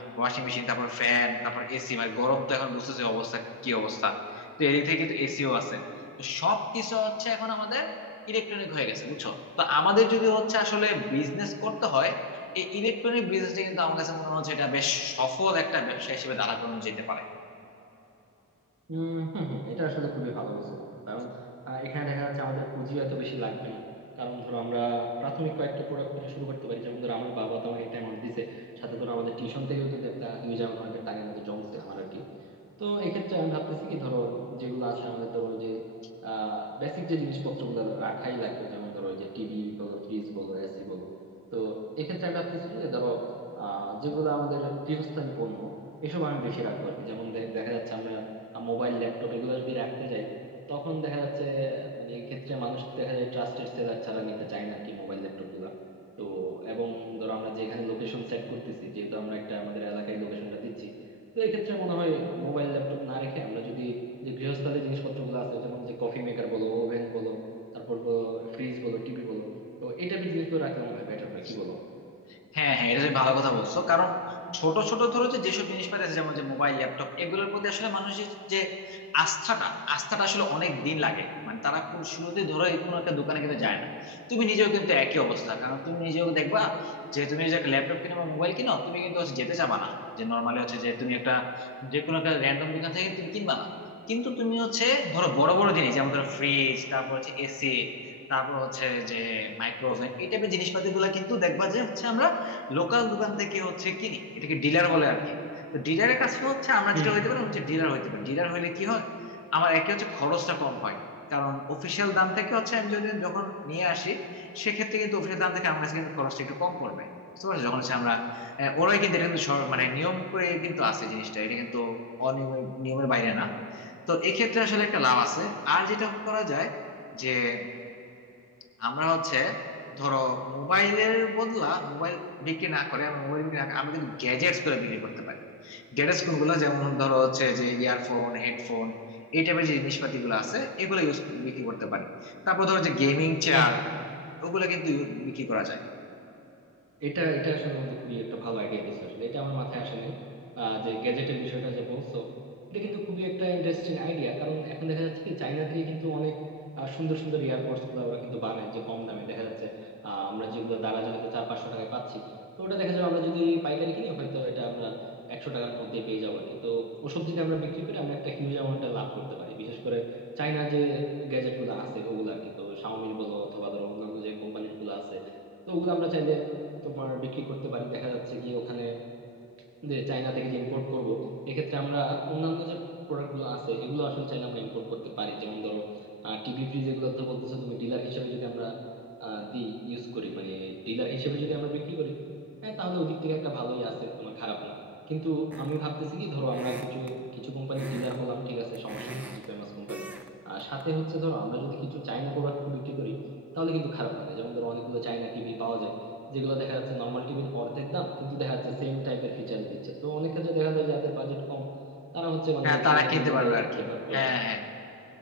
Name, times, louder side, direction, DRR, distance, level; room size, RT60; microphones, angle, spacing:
voice 1, 0.2-5.8 6.2-7.9 8.3-12.2 12.5-17.2 72.5-93.7 94.1-97.9 98.3-105.3 105.7-109.0 109.5-111.0 111.3-117.1 117.4-126.7 127.1-127.6 128.8-129.6 129.9-135.4 135.6-138.9 139.3-143.8 144.4-145.8 212.6-213.7 214.1-214.6, left 4 dB, 60° left, 5 dB, 0.9 m, -27 dB
voice 2, 18.9-21.3 21.7-23.8 24.2-32.2 32.8-35.8 36.2-41.1 41.5-43.2 43.6-45.7 46.0-48.2 48.5-50.3 50.7-55.7 56.2-60.9 61.3-64.0 64.2-67.4 67.7-69.5 69.8-71.8 106.9-107.2 137.4-137.7 143.5-143.8 147.0-150.1 150.6-152.3 152.7-156.4 156.8-162.2 162.6-164.9 165.3-175.2 175.7-176.4 176.8-179.0 179.8-181.2 181.5-182.8 183.1-185.8 186.2-188.8 189.2-192.1 192.6-194.8 195.1-200.1 200.4-203.1 203.5-205.9 206.3-211.7 212.1-214.3, right 2 dB, 65° right, 1 dB, 1.1 m, -32 dB
wood creaks, 195.5-195.9 196.5-197.2 197.7-198.2 198.5-199.5 199.9-200.3 200.6-200.8, right 1 dB, 5° right, 0.4 m, -41 dB
20.0 x 17.0 x 2.7 m, 3.0 s
head